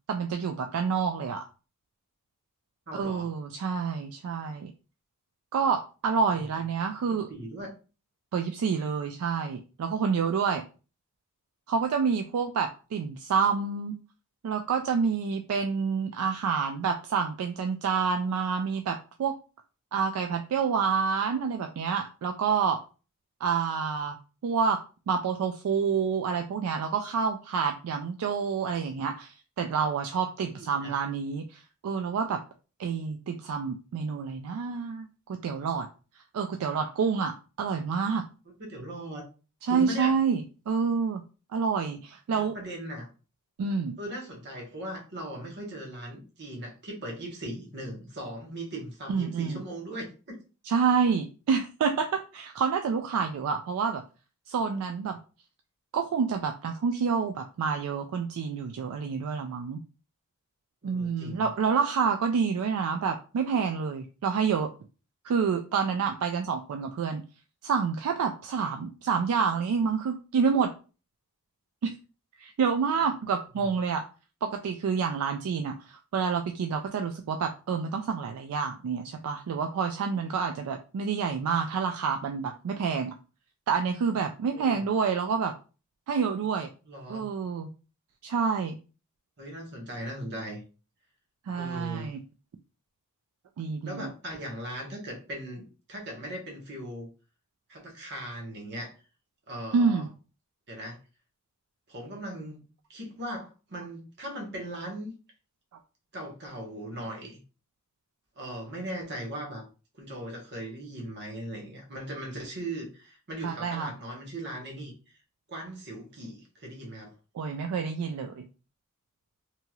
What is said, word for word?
แต่มันจะอยู่แบบด้านนอกเลยอะ อ้าเออ วเหรอ? ใช่ ๆ ก็อร่อยร้านเนี้ย คือ ยี่สิบสี่ ด้วย เปิด ยี่บสี่ เลย ใช่ แล้วก็คนเยอะด้วย เขาก็จะมีพวกแบบติ่มซำ แล้วก็จะมีเป็นอาหารแบบสั่งเป็นจาน ๆ มา มีแบบพวก อ่า ไก่ผัดเปรี้ยวหวาน อะไรแบบเนี้ย แล้วก็ อ่า พวกมาโปโทฟู อะไรพวกเนี้ย แล้วก็ข้าวผัดหยางโจว อะไรอย่างเงี้ย แต่เราอะชอบติ่มซอืำร้านม นี้ เออ เราว่าแบบไอ้ติ่มซำเมนูอะไรนะ ก๋วยเตี๋ยวหลอด เออ ก๋วยเตี๋ยวหลอดกุ้งอะ อร่อยมาก อุ๊ย ก๋วยเตี๋ยวหลอด ใชจริงเปล่าเนี่่ ย? ๆ เออ อร่อย แแลต้่ว ประเด็นน่ะ อืม เออ น่าสนใจ เพราะว่าเราอะไม่ค่อยเจอร้านจีนน่ะที่เปิด ยี่บสี่ หนึ่ง สอง มีติ่มซอืำ ยี่บสี่ ม ชั่วโมงด้วย ๆ ใช่ เขาน่าจะลูกค้าเยอะอะ เพราะว่าแบบโซนนั้นแบบ ก็คงจะแบบนักท่องเที่ยวแบบมาเยอะ คนจีนอยู่เยอะ อะไรงี้ด้วยแหละมั้ง เออ อืม จริง แล้ว แล้วราคาก็ดีด้วยนะ แบบไม่แพงเลย แล้วให้เยอะ คือตอนนั้นน่ะไปกัน สอง คนกับเพื่อน สั่งแค่แบบ สาม สาม อย่าง อะไรงี้เองมั้ง คือกินไม่หมด เยอะมาก แบบงงเลยอะ ปกติคืออย่างร้านจีนน่ะ เวลาเราไปกินเราก็จะรู้สึกว่าแบบ เออ มันต้องสั่งหลาย ๆ อย่าง อย่างเงี้ย ใช่เปล่า หรือว่า พอร์ชัน มันก็อาจจะแบบไม่ได้ใหญ่มาก ถ้าราคามันแบบไม่แพงอะ แต่อันเนี้ยคือแบบไม่แพงเออ ด้วย แล้วก็แบบให้เยอะด้วย เหรอ? เออ ใช่ เฮ้ย น่าสนใจ ๆ ใชเออ ่ ดแล้วแบี บ ๆ อะ อย่างร้านถ้าเกิดเป็น ถ้าเกิดไม่ได้เป็นฟีลภัตตาคาร อย่างเงี้ย เอ่อ อืม เดี๋ยวนะ ผมกำลังคิดว่ามัน ถ้ามันเป็นร้านเก่า ๆ หน่อย เอ่อ ไม่แน่ใจว่าแบบคุณโจจะเคยได้ยินไหม อะไรอย่างเงี้ย มันจะ มันจะชื่อ มันอยู่ร้านอะไรคแถวตลาะ? ดน้อย มันชื่อร้านไอ้นี่ กวานซิ๋วกี่ เคยได้ยินไหมครับ? โอ๊ย ไม่เคยได้ยินเลย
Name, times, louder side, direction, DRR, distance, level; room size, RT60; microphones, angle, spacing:
voice 1, 0.1-1.4 2.9-4.7 5.5-7.3 8.3-10.6 11.7-14.0 14.4-19.4 19.9-22.8 23.4-24.2 24.4-24.8 25.1-32.4 32.8-35.9 36.3-38.3 39.6-41.2 41.5-42.5 43.6-44.0 49.1-49.6 50.7-54.0 54.5-55.2 55.9-59.8 60.8-64.7 65.2-67.2 67.6-70.7 71.8-71.9 72.4-74.0 74.4-83.1 83.7-85.5 86.1-86.7 87.1-87.7 88.2-88.8 91.5-92.2 93.6-94.1 99.7-100.1 113.4-113.9 117.3-118.4, right 6 dB, 75° right, 5 dB, 0.3 m, -28 dB
voice 2, 2.9-3.3 6.3-6.4 7.1-7.7 30.4-31.0 38.6-39.2 39.7-40.2 42.3-43.1 44.0-50.4 60.8-61.5 84.5-84.8 86.9-87.2 89.4-90.6 91.5-92.1 93.8-95.6 95.9-97.1 97.7-98.9 99.5-100.0 100.7-100.9 101.9-102.6 102.9-105.1 106.1-107.4 108.4-109.6 110.0-115.2 115.5-117.1, right 1 dB, 50° right, 0 dB, 1.0 m, -39 dB
2.9 x 2.7 x 2.3 m, 0.34 s
head